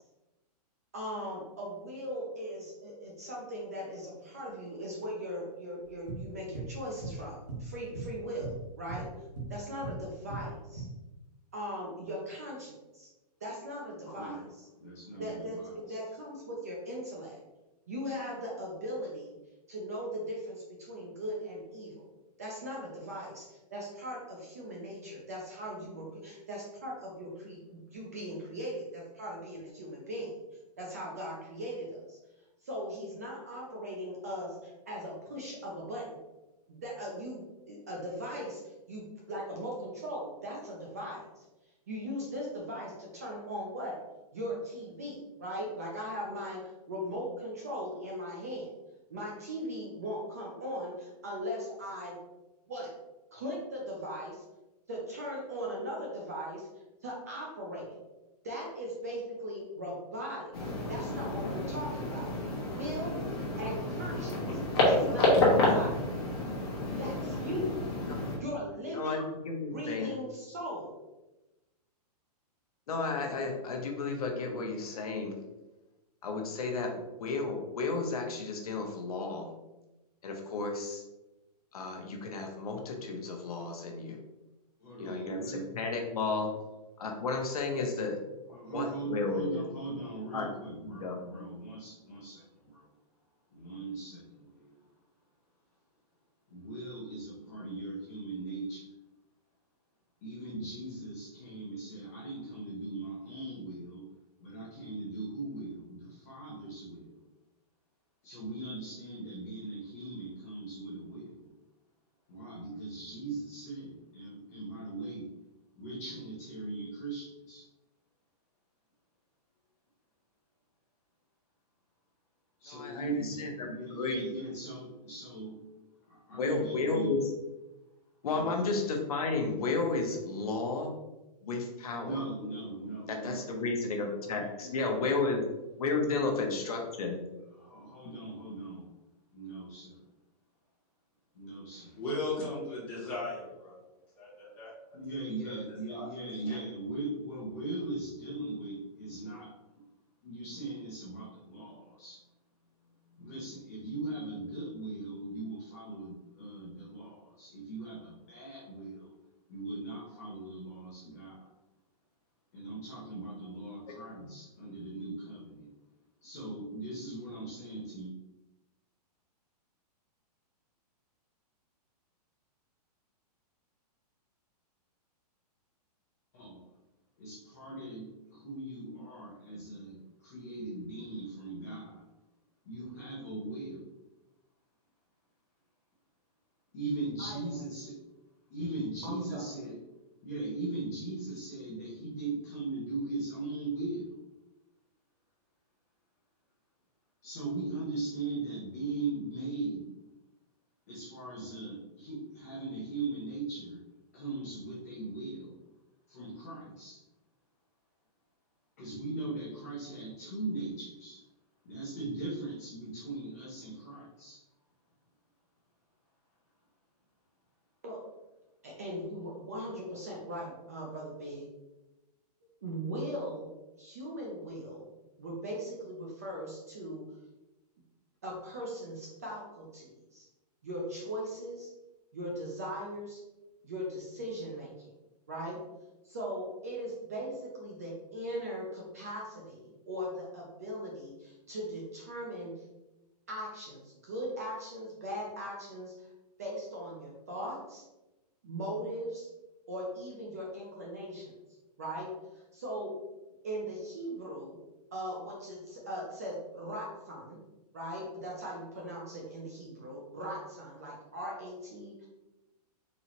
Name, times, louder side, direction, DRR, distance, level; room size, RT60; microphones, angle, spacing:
voice 1, 0.9-9.1 9.5-10.9 11.5-13.1 13.4-14.4 15.2-17.4 17.9-19.4 19.7-22.1 22.4-30.3 30.8-32.2 32.6-36.2 36.7-41.5 41.9-44.0 44.3-48.7 49.1-52.2 52.7-52.9 53.3-54.4 54.9-56.7 57.0-58.0 58.4-60.5 60.9-62.3 62.6-63.2 63.6-64.6 64.9-66.0 67.0-67.7 68.4-69.3 69.7-71.0 187.2-187.4 189.0-189.5 217.8-218.0 218.6-221.5 222.6-223.5 223.8-224.9 225.2-227.0 228.2-230.3 230.6-231.7 232.1-233.2 233.6-234.9 235.3-235.6 236.0-242.6 243.3-245.9 246.4-247.8 248.4-249.3 249.7-251.3 251.8-252.9 253.4-254.6 254.9-257.4 257.7-262.1, equal, 25° right, -3 dB, 0.4 m, -39 dB
Arturia Acid Kick, 6.1-6.8 7.0-7.2 7.5-8.6 8.9-10.0 10.3-10.8, right 3 dB, 45° right, 1.2 m, -39 dB
voice 2, 14.0-14.5 14.8-16.0 84.8-85.9 88.5-92.9 93.5-94.7 96.5-98.8 100.2-104.0 104.4-107.1 108.2-111.5 112.3-115.3 115.7-117.6 122.6-125.6 126.1-127.2 128.2-129.0 131.9-133.7 134.0-135.0 135.9-136.3 137.5-138.9 139.3-140.1 141.3-142.0 144.9-149.8 150.2-152.2 153.1-159.1 159.5-161.5 162.5-165.7 166.2-168.1 176.3-176.6 177.2-182.0 182.6-183.8 186.7-187.9 188.5-189.8 190.2-194.1 197.2-199.9 200.9-203.8 204.1-205.6 206.1-207.0 208.8-211.2 211.6-214.4, right 2 dB, 25° left, -7 dB, 0.6 m, -39 dB
sound 1, 60.5-68.4, left 2 dB, 40° left, 1.1 m, -29 dB
voice 3, 68.9-70.2 72.9-75.3 76.2-79.5 80.2-81.0 81.7-84.2 85.0-86.5 87.0-88.2 88.7-89.6 90.3-90.5 90.8-91.2 122.7-123.7 124.0-124.2 126.3-127.2 128.2-130.9 131.4-132.2 133.1-135.4 135.8-137.2 164.2-164.3, left 3 dB, 65° left, 2 dB, 0.8 m, -33 dB
voice 4, 141.9-143.8 144.1-144.7 145.4-145.5 145.9-146.1 146.5-146.6, left 2 dB, 10° left, -9 dB, 1.0 m, -37 dB
4.0 x 2.9 x 2.9 m, 1.0 s
hypercardioid pair, 180°, 21 cm